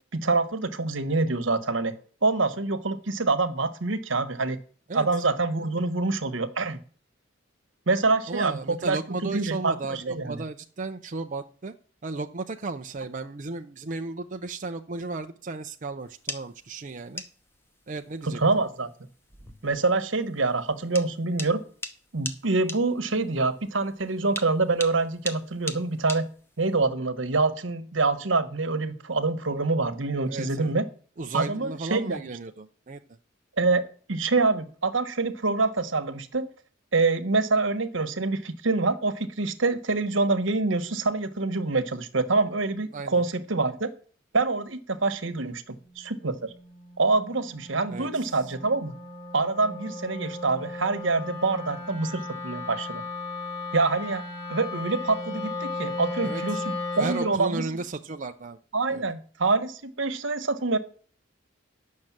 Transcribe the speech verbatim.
bir tarafları da çok zengin ediyor zaten hani. Ondan sonra yok olup gitse de adam batmıyor ki abi. Hani adam Evet. zaten vurduğunu vurmuş oluyor. Mesela şey abi, Ama mesela popüler Lokma'da kültür o hiç deyince olmadı aklıma abi. şey geldi. Lokma'da cidden çoğu battı. Ha, Lokma'da kalmış yani. Ben bizim bizim evimin burada beş tane lokmacı vardı. Bir tanesi kalmamış. Tutunamamış. Düşün yani. Evet, ne diyecektin? Tutunamaz zaten. Mesela şeydi bir ara, hatırlıyor musun bilmiyorum. E, bu şeydi ya, bir tane televizyon kanalında ben öğrenciyken hatırlıyordum. Bir tane neydi o adamın adı? Yalçın Yalçın abi ne, öyle bir adamın programı vardı. Bilmiyorum hiç Evet. izledin mi? Uzaylılarla Adamı falan şey mı yapmıştı. ilgileniyordu? Neydi? Ee, şey abi, adam şöyle bir program tasarlamıştı. Ee, mesela örnek veriyorum, senin bir fikrin var. O fikri işte televizyonda yayınlıyorsun, sana yatırımcı bulmaya çalıştırıyor. Tamam mı? Öyle bir Aynen. konsepti vardı. Ben orada ilk defa şeyi duymuştum. Süt mısır. Aa, bu nasıl bir şey? Hani duydum Evet. sadece, tamam mı? Aradan bir sene geçti abi. Her yerde bardakta mısır satılmaya başladı. Ya hani ya, ve öyle patladı gitti ki, atıyorum Evet. kilosu Her on lira olan okulun mısır. önünde satıyorlardı abi. Evet. Aynen. Tanesi beş liraya satılmaya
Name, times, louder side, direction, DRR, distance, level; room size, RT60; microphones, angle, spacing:
voice 1, 0.1-1.9 2.2-4.6 4.9-6.8 7.9-10.4 18.2-18.9 19.6-21.6 22.1-26.3 26.6-30.8 31.3-32.2 33.6-33.8 34.1-36.5 36.9-43.9 44.3-46.5 47.0-48.9 49.3-53.0 53.7-57.8 58.7-60.8, right 3 dB, 75° right, 10 dB, 1.2 m, -26 dB
voice 2, 8.3-11.7 12.0-17.2 17.9-18.4 30.3-30.7 31.2-33.0 42.9-43.2 47.9-48.4 56.2-56.4 56.9-58.6 58.9-59.0, right 3 dB, 40° right, 5 dB, 0.5 m, -34 dB
sound 1, 16.0-26.8, left 2 dB, 15° left, 0.9 m, -40 dB
Wind instrument woodwind instrument, 45.8-57.4, left 3 dB, 60° left, 3.6 m, -36 dB
10.5 x 6.5 x 7.4 m, 0.43 s
head